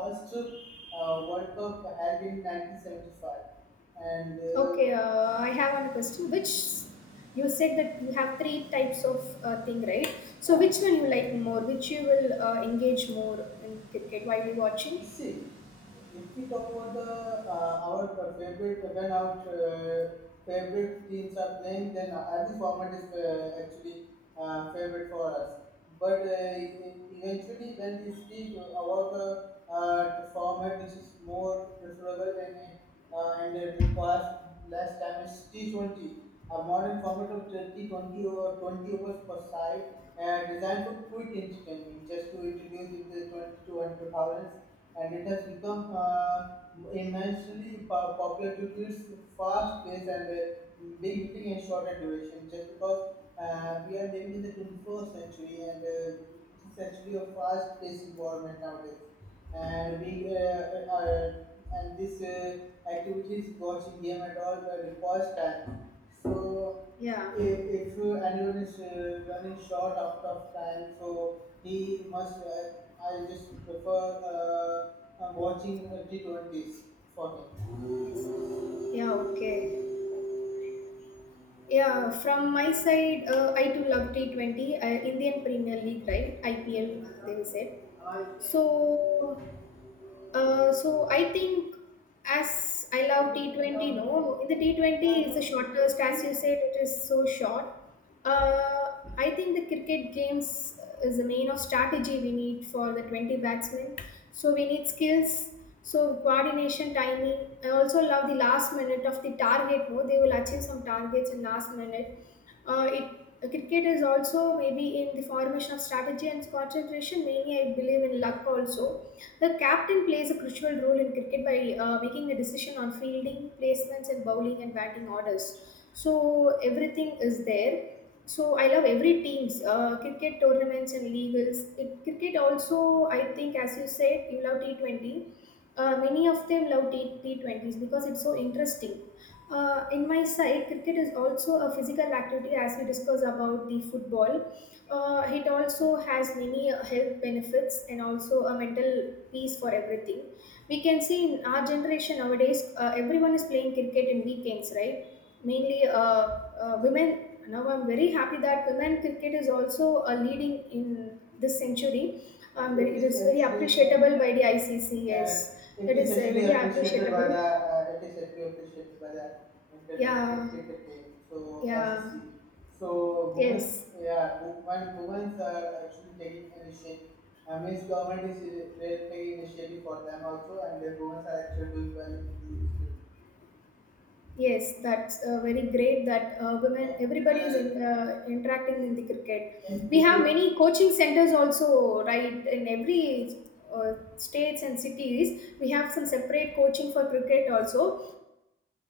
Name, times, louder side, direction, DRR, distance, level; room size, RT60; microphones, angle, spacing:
voice 1, 0.0-3.4 4.0-4.8 10.5-10.7 15.2-15.4 16.1-20.1 20.5-24.0 24.4-25.5 26.0-29.4 29.7-30.9 31.2-32.7 33.1-34.2 34.7-36.2 36.5-39.8 40.2-44.4 44.9-46.5 46.7-48.9 49.4-50.5 50.8-53.0 53.4-56.2 56.8-58.9 59.5-61.3 61.7-62.6 62.8-65.8 66.2-66.7 67.3-71.3 71.6-72.7 73.0-74.8 75.2-76.7 77.2-81.3 81.9-82.1 86.1-87.6 88.0-88.6 89.0-91.5 93.2-93.3 93.7-94.2 95.0-95.4 96.1-96.2 99.0-99.1 139.3-139.5 162.6-163.9 165.1-165.4 165.8-169.3 169.9-171.0 171.3-172.3 172.8-173.6 173.9-177.0 177.5-182.9 186.8-186.9 187.3-187.6 189.6-190.3, equal, ahead, -5 dB, 0.8 m, -34 dB
voice 2, 4.5-6.8 7.4-15.0 33.8-34.0 67.0-67.4 78.9-79.7 81.7-87.7 88.5-89.4 90.3-91.7 92.2-97.7 98.2-100.5 100.8-104.1 104.4-105.4 105.8-112.1 112.7-113.1 113.4-125.5 126.0-127.8 128.3-135.2 135.8-144.4 144.9-149.1 149.3-155.0 155.4-161.1 161.4-162.1 162.5-165.4 165.9-167.3 170.0-170.5 171.6-172.1 173.4-173.6 184.4-189.4 189.9-193.3 193.6-198.2, left 5 dB, 40° left, 6 dB, 0.4 m, -27 dB
sound 1, 5.2-17.8, equal, 75° right, 1.5 m, -51 dB
3.2 x 2.7 x 3.7 m, 0.85 s
wide cardioid pair, 55°, 21 cm